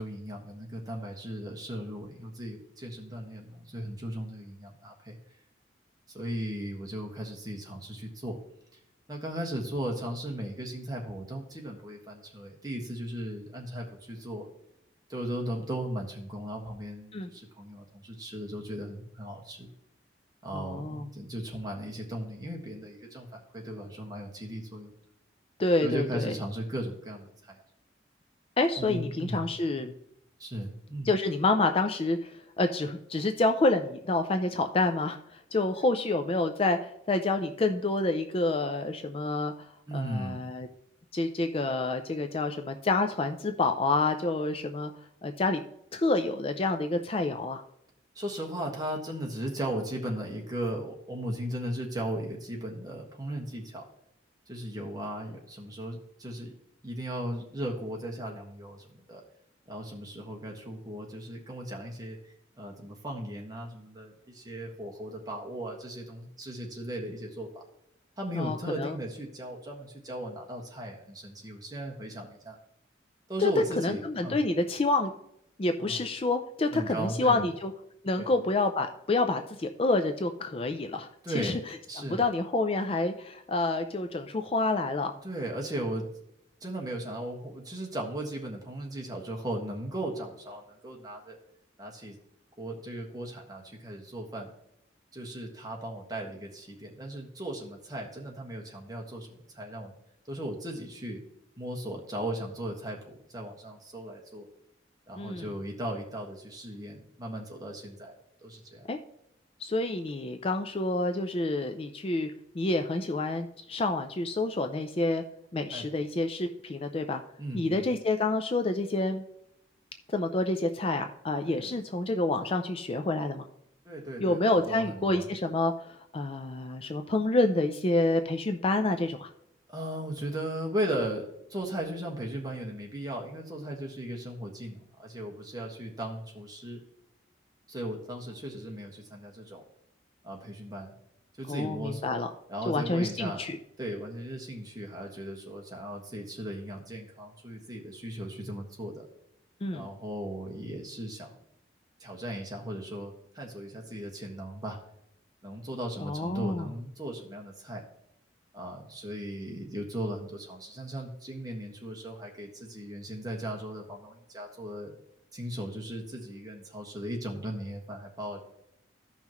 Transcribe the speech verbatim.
有营养跟那个蛋白质的摄入，因为我自己健身锻炼嘛，所以很注重这个营养搭配，所以我就开始自己尝试去做。那刚开始做尝试每一个新菜谱，我都基本不会翻车诶。第一次就是按菜谱去做，都都都都蛮成功，然后旁边就是朋友啊、同事吃的都觉得很很好吃，然后就就充满了一些动力，因为别人的一个正反馈对我来说蛮有激励作用的，对对所以就开始对。尝试各种各样的菜。哎，所以你平常是，是，嗯。就是你妈妈当时，呃，只只是教会了你一道番茄炒蛋吗？就后续有没有再再教你更多的一个什么，嗯。呃，这这个这个叫什么家传之宝啊，就什么呃家里特有的这样的一个菜肴啊？说实话，他真的只是教我基本的一个我母亲真的是教我一个基本的烹饪技巧，就是油啊，有什么时候就是一定要热锅再下凉油什么的，然后什么时候该出锅，就是跟我讲一些呃怎么放盐啊什么的一些火候的把握啊，这些东这些之类的一些做法。他没有哦，可能特定的去教，专门去教我哪道菜，很神奇。我现在回想一下，都是对，我自他可能根己，嗯本对你的期望也不是嗯，说就他可能很高，希望你对就能够对。不要把不要把自己饿着就可以了。其实对，想不到是。你后面还，呃，就整出花来了。对，而且我真的没有想到，我我就是掌握基本的烹饪技巧之后，能够掌勺，能够拿着拿起锅这个锅铲啊，去开始做饭，就是他帮我带了一个起点。但是做什么菜，真的他没有强调做什么菜，让我都是我自己去摸索，找我想做的菜谱，在网上搜来做，然后就嗯。一道一道的去试验，慢慢走到现在，都是这样。哎，所以你刚说就是你去你也很喜欢上网去搜索那些美食的一些视频的，对吧？你的这嗯嗯，些刚刚说的这些这么多这些菜啊，啊，也是是。从这个网上去学回来的吗？对对对，有没有很多参与过一些很多。什么呃，什么烹饪的一些培训班啊这种啊？呃，我觉得为了做菜去上培训班有点没必要，因为做菜就是一个生活技能，而且我不是要去当厨师，所以我当时确实是没有去参加这种啊、培训班，就自己哦，摸索，明白了，然后再就完全是问一下，兴趣。对，完全是兴趣，还要觉得说想要自己吃的营养健康，出于自己的需求去这么做的，然嗯。后也是想挑战一下，或者说探索一下自己的潜能吧，能做到什么程度，哦。能做什么样的菜。啊，所以就做了很多尝试，像像今年年初的时候，还给自己原先在加州的房东一家做了亲手就是自己一个人操持了一整顿年夜饭，还包了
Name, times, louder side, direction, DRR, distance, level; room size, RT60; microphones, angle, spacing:
voice 1, 0.0-5.2 6.1-8.4 8.7-8.8 9.1-14.5 15.1-19.7 20.4-24.9 25.8-27.6 28.8-29.5 29.8-29.9 30.4-31.1 39.9-40.4 48.1-53.9 54.5-56.5 56.8-59.2 59.7-67.6 68.2-72.6 73.3-74.4 75.8-76.0 76.7-77.5 78.2-78.4 81.2-81.6 81.9-82.2 85.2-86.1 86.6-91.4 91.8-92.2 92.6-94.5 95.1-99.9 100.3-101.2 101.6-104.5 105.1-108.1 108.4-108.9 115.7-115.9 117.4-117.8 121.5-121.7 123.8-125.3 129.7-136.8 137.7-139.6 140.2-140.9 141.4-142.1 142.5-143.4 143.8-149.0 149.7-151.4 152.0-154.8 155.4-157.8 158.5-164.9 165.3-168.4, right 1 dB, 20° right, 0 dB, 1.4 m, -37 dB
voice 2, 20.5-21.1 25.6-26.3 28.6-29.9 31.0-39.7 39.9-40.7 41.1-44.9 45.2-45.6 45.9-47.6 68.4-69.0 73.4-73.5 73.8-75.1 75.6-77.7 78.0-81.1 81.3-81.6 82.0-85.1 105.2-105.5 108.9-109.0 109.6-115.2 115.5-117.2 117.5-119.2 120.1-123.5 124.2-129.3 141.5-142.3 142.7-143.6 149.6-149.9 156.0-156.7, left 2 dB, 30° left, 7 dB, 0.4 m, -28 dB
14.5 x 5.6 x 3.0 m, 0.78 s
head